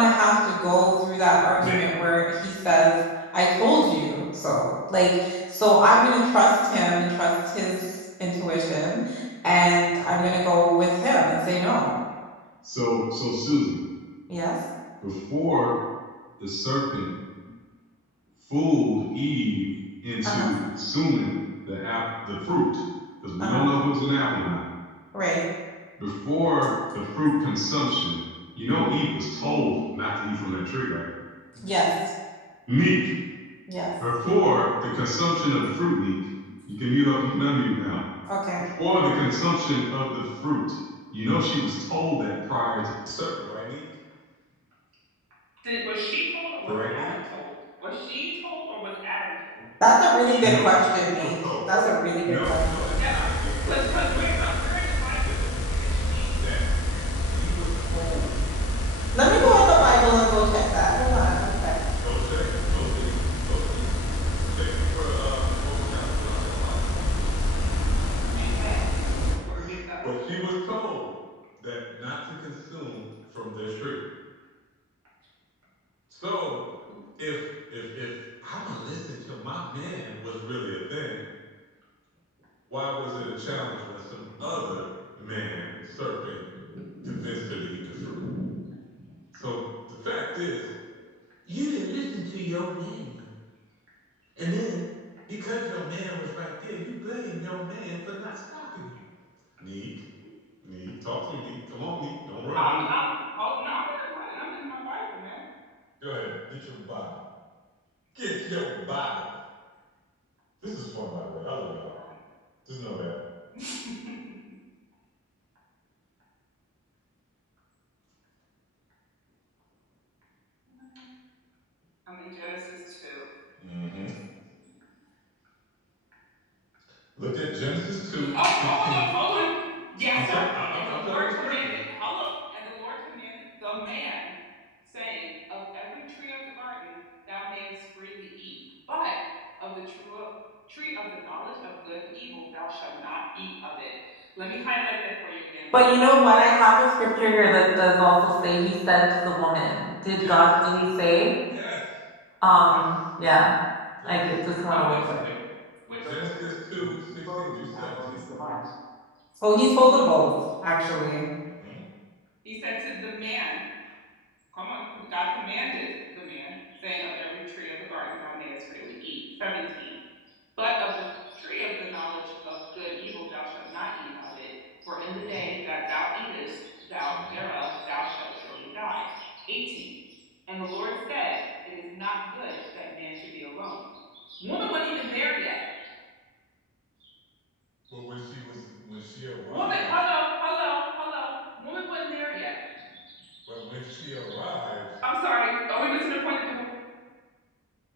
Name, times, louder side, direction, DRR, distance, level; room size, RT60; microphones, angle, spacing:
voice 1, 0.0-3.0 3.3-7.9 8.2-12.0 14.3-14.6 20.2-20.5 23.4-23.7 25.1-25.4 28.7-28.9 29.5-29.7 31.6-31.9 33.7-33.9 38.3-38.6 49.8-51.4 51.7-53.0 59.1-61.7 145.7-151.3 152.4-153.5 154.0-155.2 156.0-156.1 156.8-156.9 157.3-158.6 159.4-160.3 160.6-161.3, equal, 5° left, -8 dB, 0.6 m, -21 dB
voice 2, 12.6-13.8 15.0-15.7 16.4-17.1 18.5-19.7 20.0-21.3 21.7-22.8 23.2-24.6 26.0-26.7 26.9-28.2 28.6-31.1 32.7-33.1 34.0-36.2 36.7-38.0 38.8-40.8 41.1-43.8 46.7-47.1 50.3-50.7 51.2-51.7 52.2-53.2 53.6-53.8 54.1-54.5 56.4-56.6 57.2-58.3 59.4-60.0 62.0-63.1 63.5-63.9 64.6-67.3 67.8-67.9 69.5-69.8 70.0-71.1 71.6-72.1 72.4-73.0 73.3-73.9 76.2-76.6 77.2-77.4 77.7-78.1 78.4-81.2 82.7-84.9 85.2-86.4 87.1-88.2 89.4-89.6 90.0-90.6 91.5-93.2 94.4-94.8 95.3-98.8 99.6-99.9 100.6-102.8 106.0-107.1 108.1-109.2 110.6-111.9 112.7-113.2 123.6-124.1 127.2-128.3 128.8-129.0 130.3-131.5 150.2-150.4 151.5-151.8 152.7-152.8 154.0-154.2 156.1-158.2 161.4-161.8 175.3-175.4 187.9-189.8 193.5-194.8, left 1 dB, 65° right, -10 dB, 1.3 m, -29 dB
voice 3, 45.6-47.5 47.8-49.6 53.0-57.0 57.8-57.9 59.3-59.6 62.1-62.2 64.0-64.1 64.4-64.6 68.4-68.8 69.4-70.0 76.9-77.0 83.4-83.5 84.3-84.8 85.1-85.3 85.6-87.6 87.9-88.7 90.9-91.1 100.1-100.3 101.1-101.3 101.7-102.0 102.5-105.4 111.9-112.1 113.5-114.5 120.8-121.0 122.1-122.6 122.9-123.2 124.5-124.6 128.1-130.5 130.7-133.3 133.6-134.3 134.9-137.0 137.3-138.5 138.9-139.1 139.6-140.3 140.7-145.9 154.7-155.3 155.9-156.5 162.4-163.6 164.6-166.5 166.8-169.9 170.6-174.5 174.8-176.6 176.9-179.9 180.5-183.8 184.2-185.7 189.5-191.3 191.6-192.5 192.9-193.3 193.5-194.4 195.0-196.6, equal, 90° right, -8 dB, 1.0 m, -32 dB
sound 1, 52.4-69.4, equal, 70° left, 0.3 m, -26 dB
2.6 x 2.1 x 2.9 m, 1.3 s
head